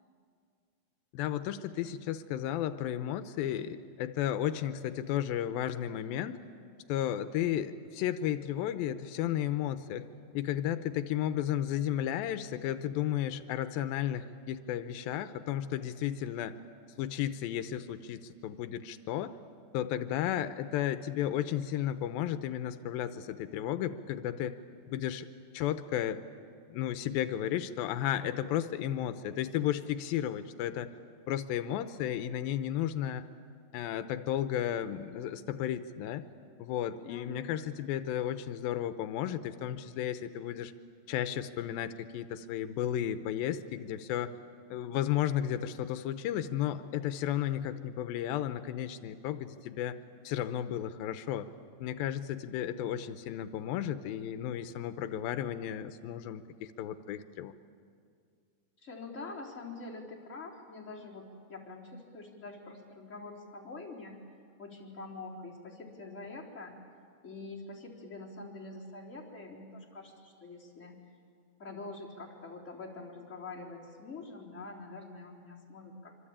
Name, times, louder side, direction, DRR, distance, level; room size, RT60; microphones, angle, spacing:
voice 1, 1.1-6.4 6.9-10.0 10.3-16.6 17.0-19.3 19.7-24.6 24.9-25.3 25.5-26.2 26.7-30.9 31.3-33.3 33.7-36.2 36.6-40.7 41.1-44.3 44.7-50.0 50.2-51.5 51.8-57.5, left 11 dB, 85° left, 10 dB, 2.6 m, -33 dB
voice 2, 58.8-64.2 64.6-66.8 67.2-71.0 71.6-76.3, left 3 dB, 20° left, -4 dB, 3.9 m, -45 dB
25.5 x 25.5 x 8.8 m, 2.3 s
omnidirectional pair, 4.1 m